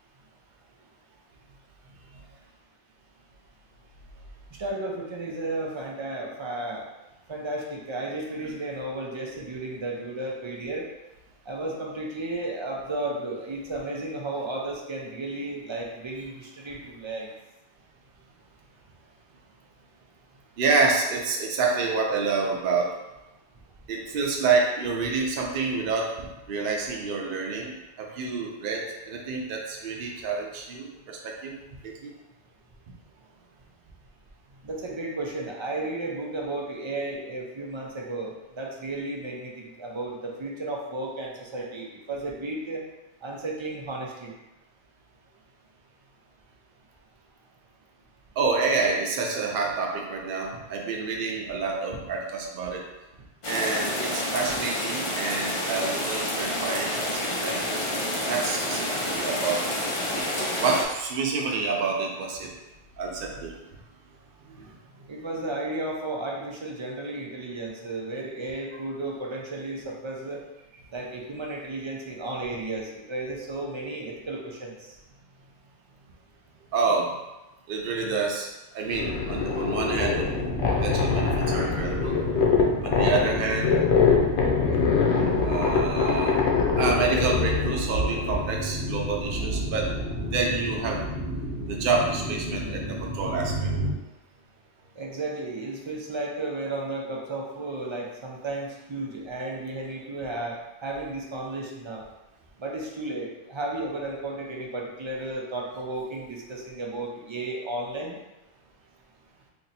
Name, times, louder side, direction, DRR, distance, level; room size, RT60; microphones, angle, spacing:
voice 1, 4.6-6.8 7.3-10.9 11.5-17.3 34.6-42.9 43.2-44.3 65.1-70.4 70.9-75.0 95.0-102.0 102.6-108.2, right 2 dB, 40° right, -1 dB, 0.4 m, -33 dB
voice 2, 20.6-22.9 23.9-31.6 31.8-32.1 48.4-52.8 53.5-57.6 58.3-59.6 60.1-60.3 60.6-62.5 63.0-63.6 64.4-64.7 76.7-77.1 77.7-78.5 78.7-80.3 80.7-82.2 82.8-83.8 85.4-86.4 86.8-89.9 90.3-91.0 91.7-93.7, right 4 dB, 55° right, 0 dB, 0.8 m, -28 dB
sound 1, 53.4-60.8, left 1 dB, 40° left, 0.5 m, -29 dB
sound 2, 78.9-88.4, left 5 dB, 75° left, 0.9 m, -24 dB
sound 3, 79.9-93.9, equal, 75° right, 1.2 m, -31 dB
3.0 x 2.7 x 4.0 m, 1.0 s
omnidirectional pair, 1.2 m